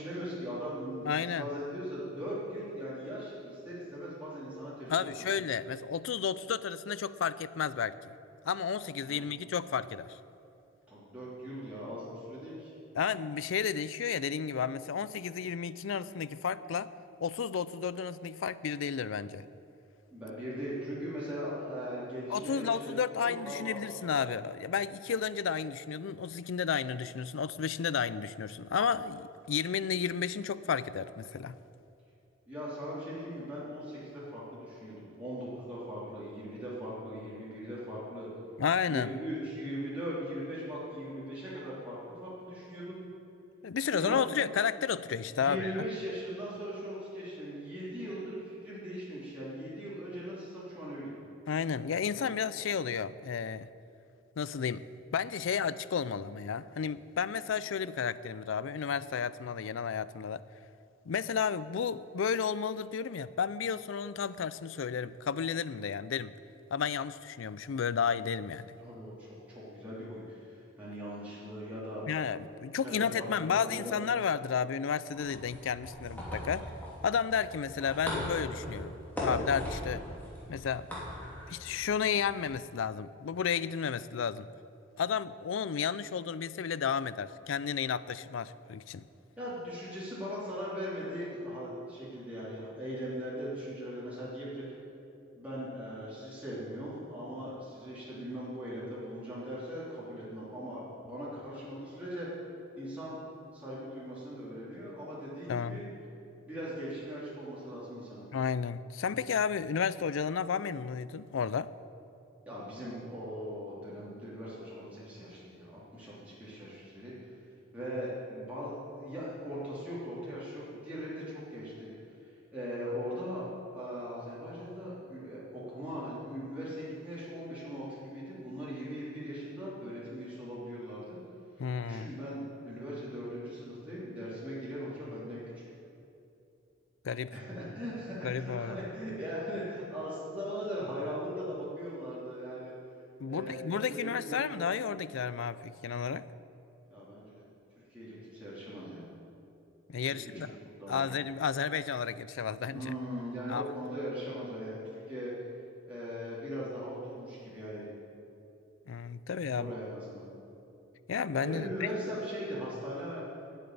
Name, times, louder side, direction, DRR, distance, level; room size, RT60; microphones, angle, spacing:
voice 1, 0.0-5.0 9.0-9.3 10.9-12.7 20.1-23.0 23.2-24.1 32.5-38.3 38.9-43.0 43.9-44.2 45.3-51.2 68.8-72.0 72.8-74.1 89.4-94.6 95.3-102.3 102.8-103.2 103.5-105.9 106.5-108.3 112.5-117.1 117.7-121.9 122.5-131.2 131.8-135.7 137.3-142.7 143.3-143.6 143.9-144.5 146.9-147.4 147.9-149.1 150.1-150.3 150.8-151.0 152.7-155.5 155.9-157.9 159.5-160.2 161.4-163.2, equal, 10° right, -10 dB, 3.0 m, -40 dB
voice 2, 1.1-1.5 4.9-8.1 8.4-10.2 13.0-16.9 17.2-19.4 22.3-31.6 38.6-39.1 43.6-45.9 51.5-53.7 54.4-54.9 55.1-60.4 61.1-66.3 66.7-68.7 72.1-76.7 77.0-80.1 80.5-80.9 81.5-84.5 85.0-89.0 105.5-105.8 108.3-111.7 131.6-132.1 137.0-137.4 138.2-138.8 143.2-146.3 149.9-150.5 150.9-152.9 153.5-153.7 158.9-159.7 161.1-161.9, left 7 dB, 75° left, 17 dB, 0.4 m, -32 dB
sound 1, 75.1-82.5, left 1 dB, 10° left, 3.0 m, -39 dB
9.9 x 8.0 x 9.5 m, 2.7 s
head